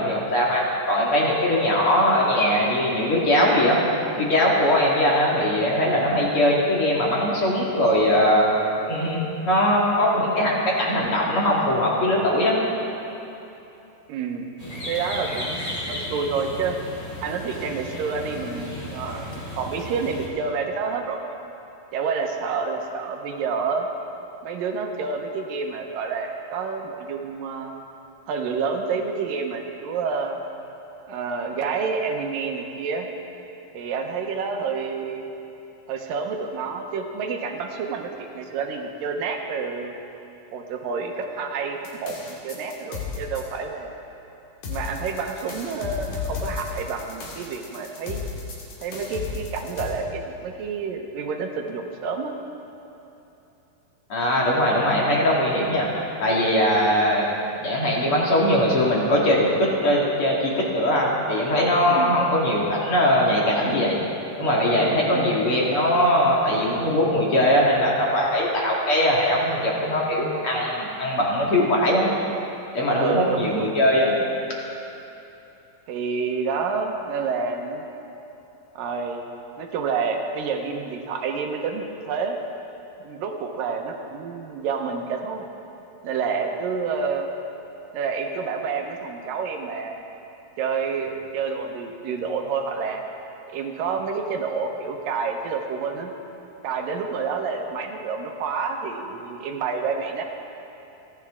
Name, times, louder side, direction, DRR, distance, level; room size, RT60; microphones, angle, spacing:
voice 1, 0.0-3.8 4.2-8.5 8.9-12.6 54.1-57.3 57.6-64.0 64.4-72.1 72.7-74.1, left 1 dB, 45° left, -4 dB, 2.4 m, -21 dB
voice 2, 14.1-14.5 14.9-16.8 17.2-21.4 21.9-23.9 24.4-27.7 28.3-30.4 31.1-33.1 33.7-35.3 35.9-39.9 40.5-42.2 42.4-43.9 44.7-48.2 48.8-52.3 61.9-62.1 65.0-65.3 73.0-73.8 75.9-77.8 78.8-79.3 79.6-82.4 83.0-85.5 86.0-87.3 87.9-90.0 90.6-93.0 93.5-96.1 96.6-100.2, right 5 dB, 75° right, 3 dB, 2.7 m, -28 dB
sound 1, 14.6-20.3, left 1 dB, 20° left, 2.7 m, -34 dB
sound 2, 41.8-43.4 44.6-49.9, left 5 dB, 80° left, 4.2 m, -33 dB
29.5 x 10.5 x 3.6 m, 2.9 s
omnidirectional pair, 4.2 m